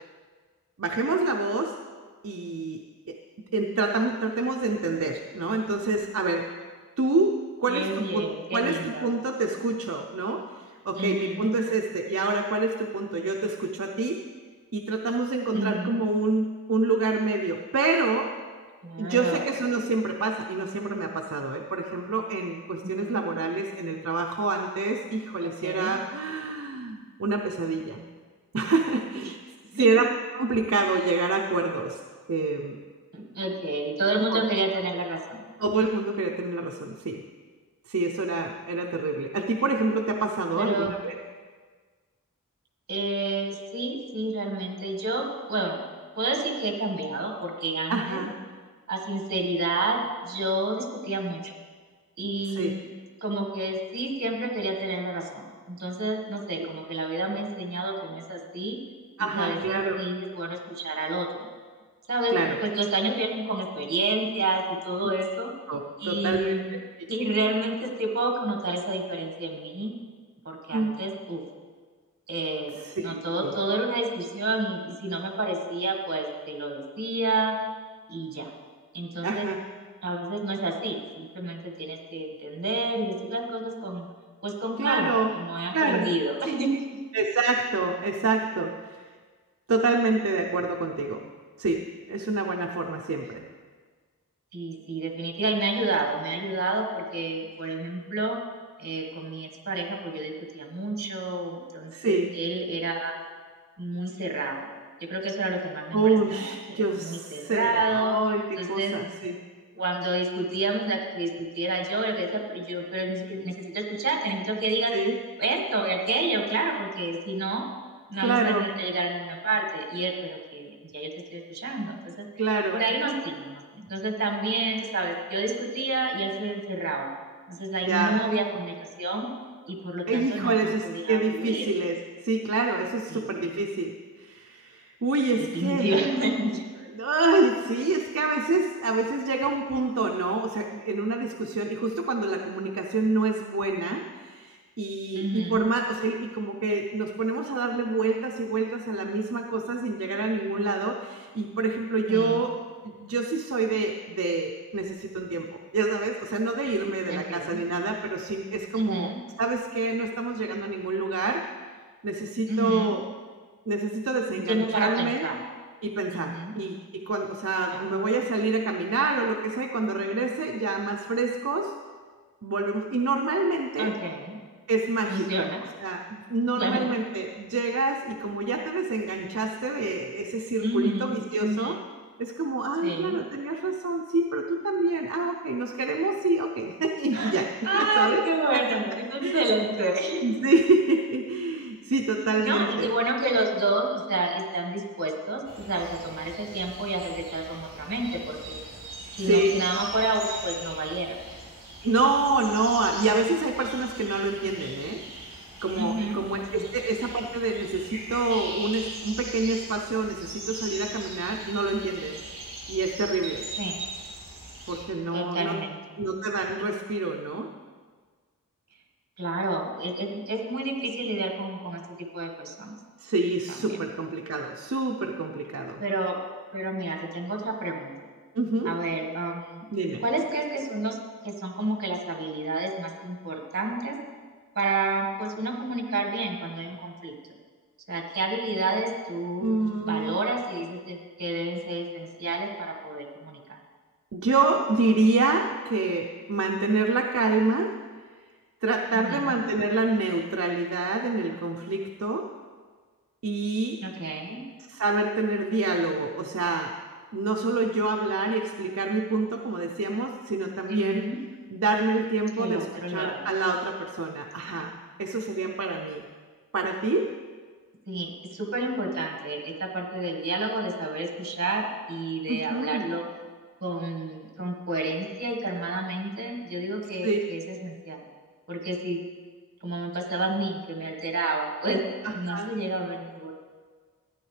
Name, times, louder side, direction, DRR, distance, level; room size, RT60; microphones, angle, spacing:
voice 1, 0.8-1.7 2.2-2.8 3.5-6.5 7.0-10.4 10.8-14.2 14.7-18.3 19.0-28.1 28.5-29.4 29.8-32.0 32.3-32.8 34.3-34.4 35.6-37.2 37.9-41.1 47.9-48.3 52.5-52.7 56.6-56.7 59.2-60.0 62.3-62.6 65.7-66.8 70.7-70.9 72.8-73.5 79.2-79.6 84.8-85.3 85.7-86.1 87.1-89.0 89.7-91.2 91.6-93.5 101.9-102.3 105.9-109.3 114.9-115.2 118.2-118.7 122.4-122.8 127.8-128.2 130.1-132.0 132.2-133.9 134.2-136.1 136.9-152.5 152.8-155.5 155.7-159.1 159.4-161.4 162.0-163.0 163.7-165.3 165.8-171.7 172.4-173.9 174.7-175.5 175.8-181.8 182.2-187.5 187.7-188.2 188.5-188.6 189.2-189.5 190.2-192.9 199.2-199.6 201.8-212.2 212.7-213.4 214.7-215.6 216.0-217.5 223.0-225.8 228.3-228.7 229.7-230.0 239.4-240.1 244.1-247.7 248.6-252.3 253.2-253.8 254.7-256.7 257.1-261.0 261.5-266.0 266.5-267.1 272.3-272.9 277.0-277.2 282.0-282.5, right 3 dB, 65° right, 2 dB, 0.6 m, -27 dB
voice 2, 7.7-9.1 10.9-11.6 15.5-16.0 18.8-19.4 22.8-23.2 25.4-26.0 29.7-29.9 33.1-35.4 40.6-40.9 42.9-45.8 46.2-48.2 48.9-51.5 52.2-52.9 53.2-58.8 59.3-61.3 62.1-65.5 66.0-66.7 67.1-69.9 70.4-71.4 72.3-77.5 78.1-78.5 78.9-79.5 80.0-84.1 84.4-86.8 94.5-98.4 98.8-103.1 103.8-104.7 105.1-108.2 108.6-109.0 109.7-114.9 115.4-117.6 118.1-122.2 122.7-127.1 127.5-129.3 129.7-131.6 133.1-133.5 135.5-136.7 145.1-145.6 152.1-152.5 157.1-157.6 158.7-159.2 162.5-162.9 164.5-165.4 166.1-166.6 167.7-167.9 173.8-174.4 175.1-175.6 176.6-176.9 180.6-181.7 182.8-183.2 187.1-190.4 192.4-198.6 199.2-201.1 205.8-206.2 213.6-213.8 215.1-215.8 219.2-221.8 222.1-222.8 223.5-223.8 225.8-226.2 226.5-227.9 228.6-229.7 230.0-231.0 231.2-234.0 234.5-237.1 237.9-239.5 239.8-243.4 248.9-249.4 253.8-254.4 260.7-261.2 262.4-263.2 264.4-264.6 267.9-273.1 273.6-278.0 278.5-279.0 279.6-281.8 282.1-283.3, right 2 dB, 45° right, 2 dB, 1.5 m, -29 dB
sound 1, 195.5-214.9, right 2 dB, 30° right, 3.2 m, -40 dB
14.0 x 9.7 x 3.3 m, 1.5 s
head